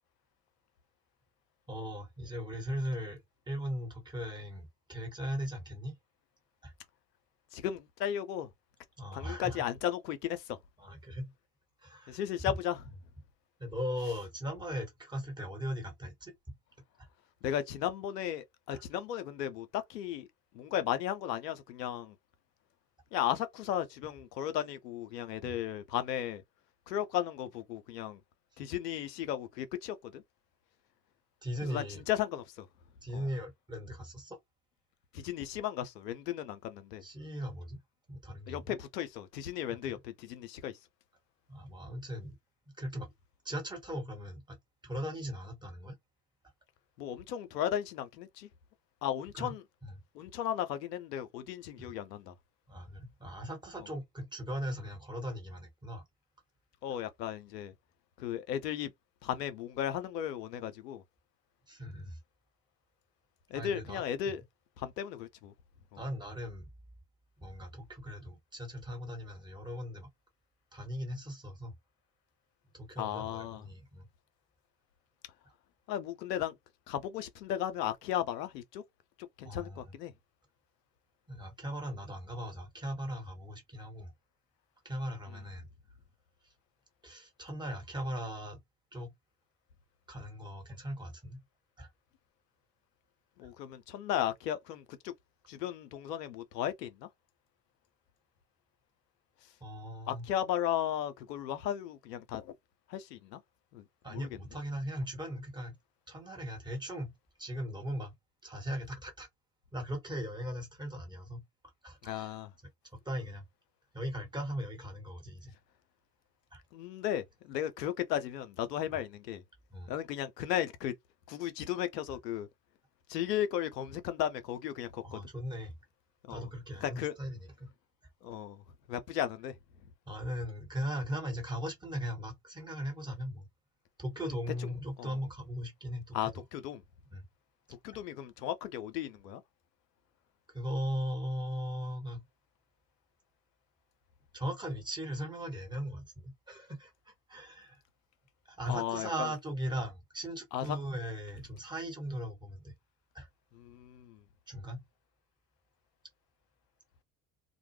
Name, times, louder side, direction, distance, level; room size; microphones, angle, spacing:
voice 1, 1.7-3.2 3.5-6.0 6.6-6.7 9.0-9.6 10.8-11.3 11.8-12.2 13.6-16.3 18.7-18.8 25.4-25.6 31.4-32.0 33.0-34.4 37.0-37.8 38.1-38.7 39.9-40.0 41.5-42.4 42.8-43.1 43.4-44.6 44.8-46.0 49.3-49.5 49.8-49.9 52.7-56.0 61.7-62.2 63.5-64.4 66.0-66.7 67.4-70.1 70.7-71.7 72.7-74.1 79.4-80.0 81.3-84.1 84.8-85.7 87.0-88.6 88.9-89.1 90.1-91.4 91.8-91.9 99.6-100.3 104.0-105.8 106.1-107.1 107.4-108.1 108.4-109.3 109.7-111.4 111.8-112.4 113.0-113.4 113.9-115.5 116.5-116.6 119.7-119.9 125.0-125.7 126.3-127.7 130.1-133.5 134.0-136.4 137.1-137.3 140.5-142.2 144.3-147.8 148.4-152.7 153.1-153.3 154.5-154.8, equal, 10° right, 1.1 m, -39 dB
voice 2, 7.5-8.5 9.1-10.6 12.1-12.8 17.4-20.3 20.5-22.1 23.1-26.4 26.9-28.2 28.6-30.2 31.6-32.7 33.1-33.3 35.1-37.0 38.5-40.8 47.0-48.5 49.0-49.6 50.1-52.3 56.8-57.7 58.2-58.9 59.2-61.0 63.5-64.4 64.8-65.5 65.9-66.0 73.0-73.6 75.9-76.5 76.9-78.8 79.4-80.1 93.4-95.1 95.5-97.1 100.1-102.5 102.9-103.4 103.7-103.8 104.1-104.4 112.0-112.5 116.7-119.4 119.9-120.9 121.3-122.5 123.1-125.2 126.3-126.5 126.8-127.1 128.2-128.6 128.9-129.5 135.0-135.2 136.1-136.8 137.7-139.4 148.7-149.3 150.5-150.7 153.6-154.2, left 11 dB, 80° left, 0.6 m, -35 dB
2.2 x 2.1 x 3.0 m
hypercardioid pair, 70°, 48 cm